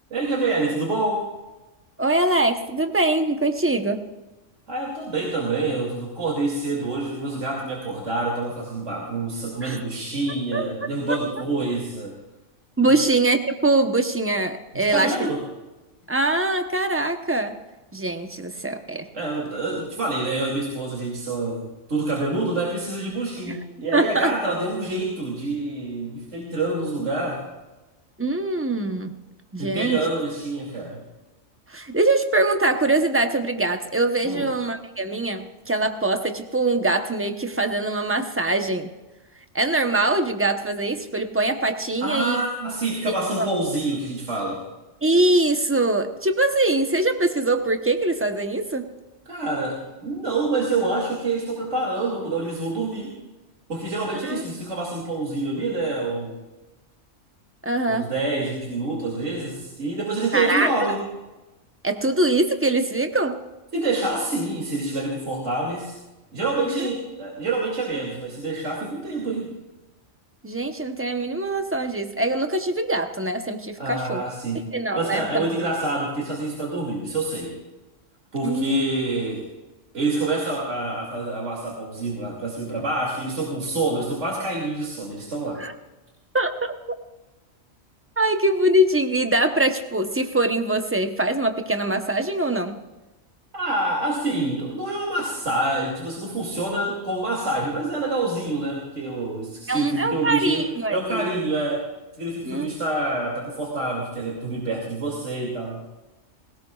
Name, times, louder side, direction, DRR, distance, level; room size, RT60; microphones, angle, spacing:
voice 1, 0.1-1.3 4.7-12.2 12.9-13.0 14.7-15.4 19.1-27.5 29.6-31.0 34.2-34.5 42.0-44.6 49.3-53.2 53.7-56.4 57.9-61.0 63.7-66.0 66.3-69.5 73.8-74.7 74.9-77.5 78.3-79.5 79.9-85.7 93.5-101.9 102.2-105.8, right 2 dB, 65° right, -3 dB, 2.9 m, -27 dB
voice 2, 2.0-4.0 9.6-9.8 10.5-10.6 11.1-11.2 12.8-15.2 16.1-17.6 17.9-19.1 23.5-23.6 23.9-24.6 28.2-29.2 29.5-30.0 31.7-38.9 39.5-42.5 43.1-43.5 45.0-48.9 54.2-54.4 57.6-58.1 60.3-60.7 61.8-63.4 66.8-66.9 70.4-74.2 74.7-75.5 78.4-78.8 85.6-85.7 86.3-86.7 88.2-92.8 99.7-101.4 102.4-102.7, right 2 dB, 10° right, 6 dB, 0.8 m, -23 dB
20.0 x 18.5 x 2.4 m, 1.1 s
omnidirectional pair, 1.3 m